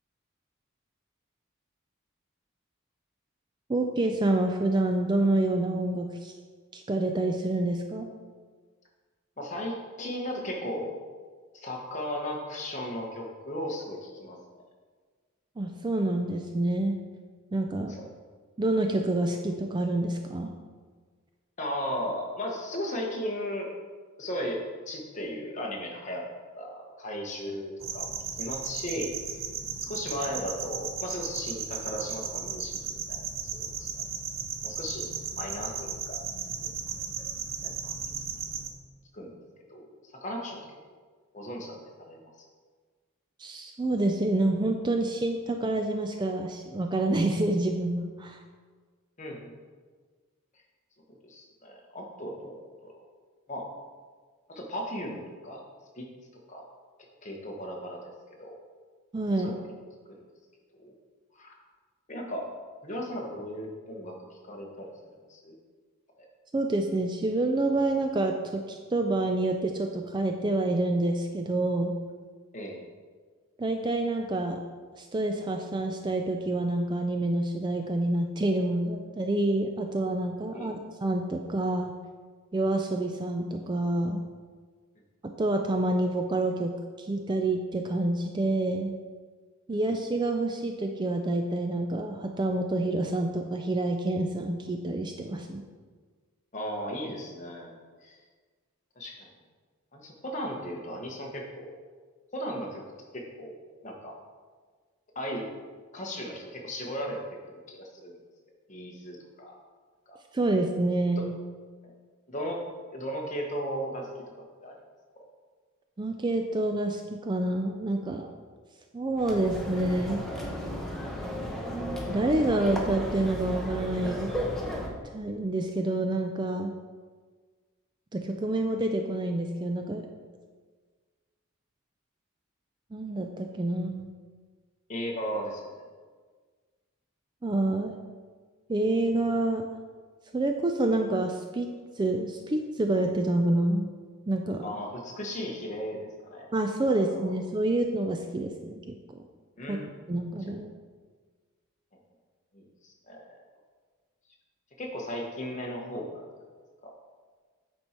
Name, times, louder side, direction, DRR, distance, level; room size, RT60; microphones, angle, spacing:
voice 1, 3.7-6.3 6.7-8.1 15.6-17.0 17.5-17.9 18.6-20.5 43.4-48.4 59.1-59.6 66.5-71.9 73.6-74.6 75.0-80.7 81.0-81.9 82.5-84.2 85.4-86.7 87.0-88.9 89.7-95.6 110.3-111.3 116.0-118.3 118.9-120.2 122.1-124.3 125.1-126.7 128.1-130.1 132.9-134.1 137.4-138.0 138.7-139.7 140.3-141.7 142.0-143.9 144.3-144.6 146.5-149.3 149.7-149.8 150.1-150.7, right 2 dB, 20° right, 4 dB, 0.3 m, -28 dB
voice 2, 9.4-10.9 11.5-14.4 17.9-18.1 21.6-23.7 24.2-26.2 26.5-29.4 29.8-33.2 33.6-34.0 34.6-36.2 36.6-37.3 37.6-37.9 39.1-39.3 39.7-40.6 41.3-42.3 49.2-49.5 51.2-53.0 53.5-53.7 54.5-55.6 56.0-56.1 56.5-56.7 57.2-58.1 58.4-58.6 59.4-59.6 60.1-60.2 60.7-60.9 61.3-61.5 62.1-62.5 62.8-64.9 65.3-65.6 66.2-66.3 72.5-72.8 80.5-80.8 96.5-97.7 98.0-98.2 99.0-99.3 99.9-101.8 102.3-102.8 103.1-104.1 105.1-105.5 105.9-107.2 107.5-108.2 108.7-109.6 110.1-110.2 112.3-112.6 112.9-114.1 114.6-114.8 115.2-115.3 134.9-135.9 144.6-146.5 146.9-147.2 149.6-149.9 152.5-153.4 154.8-156.2 156.8-156.9, equal, 35° left, 0 dB, 1.2 m, -36 dB
sound 1, 27.8-38.7, right 6 dB, 60° right, 0.6 m, -35 dB
sound 2, 119.2-124.9, equal, ahead, 0.8 m, -34 dB
8.8 x 4.4 x 4.4 m, 1.5 s
head